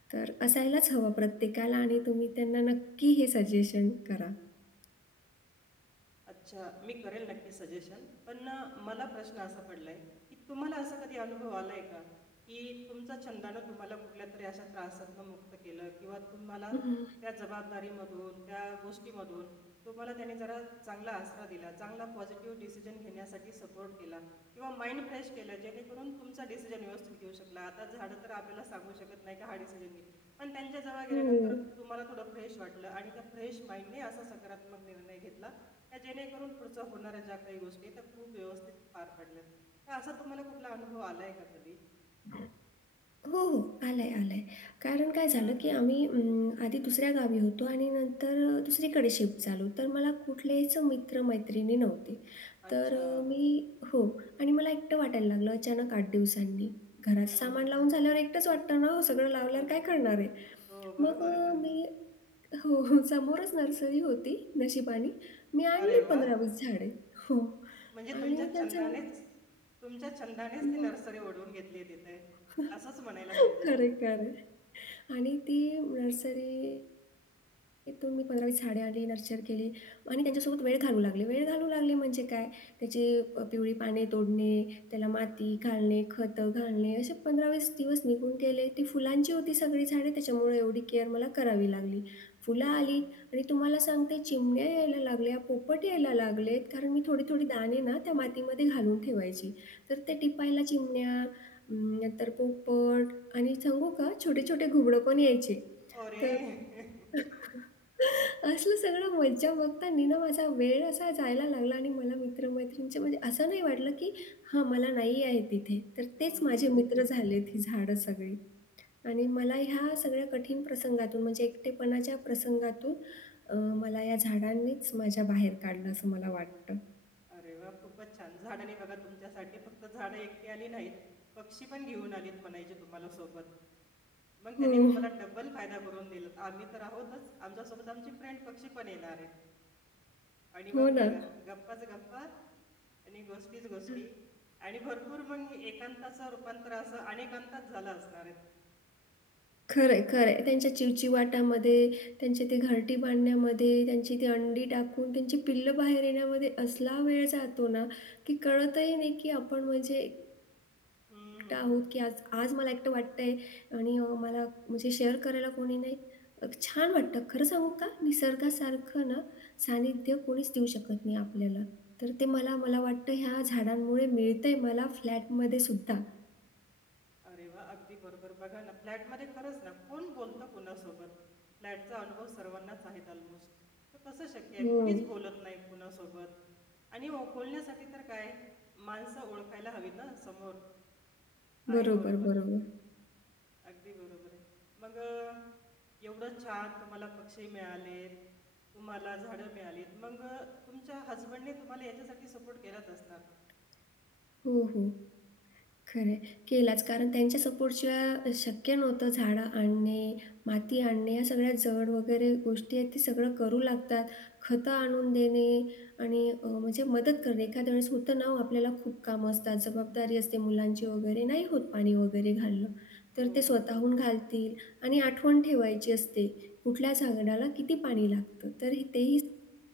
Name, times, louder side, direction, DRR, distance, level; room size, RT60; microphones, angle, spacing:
voice 1, 0.0-4.4 16.7-17.1 31.1-31.6 42.3-42.5 43.2-60.5 61.0-61.9 62.5-69.0 70.6-70.9 72.6-72.7 73.3-74.4 74.7-76.9 77.9-105.6 106.2-106.4 107.1-107.7 108.0-118.4 119.0-126.8 134.6-135.1 140.7-141.2 143.9-144.0 149.7-160.1 161.5-166.0 166.4-171.7 172.0-176.1 184.6-185.1 191.7-192.7 204.4-205.0 205.9-226.3 226.6-229.2, left 2 dB, 35° left, 13 dB, 1.1 m, -30 dB
voice 2, 6.3-10.0 10.5-12.1 12.5-15.4 15.6-16.8 17.2-19.5 19.8-24.2 24.6-30.0 30.4-35.5 35.9-37.9 38.2-38.6 38.9-39.4 39.9-41.8 45.3-45.8 52.6-53.3 57.2-57.9 59.5-59.8 60.7-61.6 65.8-66.3 67.9-69.0 69.8-72.2 72.7-73.7 92.6-93.1 105.9-107.4 116.3-116.8 127.3-129.5 129.8-130.9 131.4-133.4 134.4-139.3 140.5-142.3 143.0-144.2 144.6-148.3 161.1-161.8 172.6-172.7 177.2-181.1 181.6-183.5 184.0-186.3 186.9-188.3 188.8-190.6 191.7-192.3 193.6-194.4 194.8-195.4 196.0-198.1 198.7-203.2 223.2-223.9, equal, 5° right, -1 dB, 3.7 m, -46 dB
28.5 x 15.0 x 9.4 m, 0.99 s
head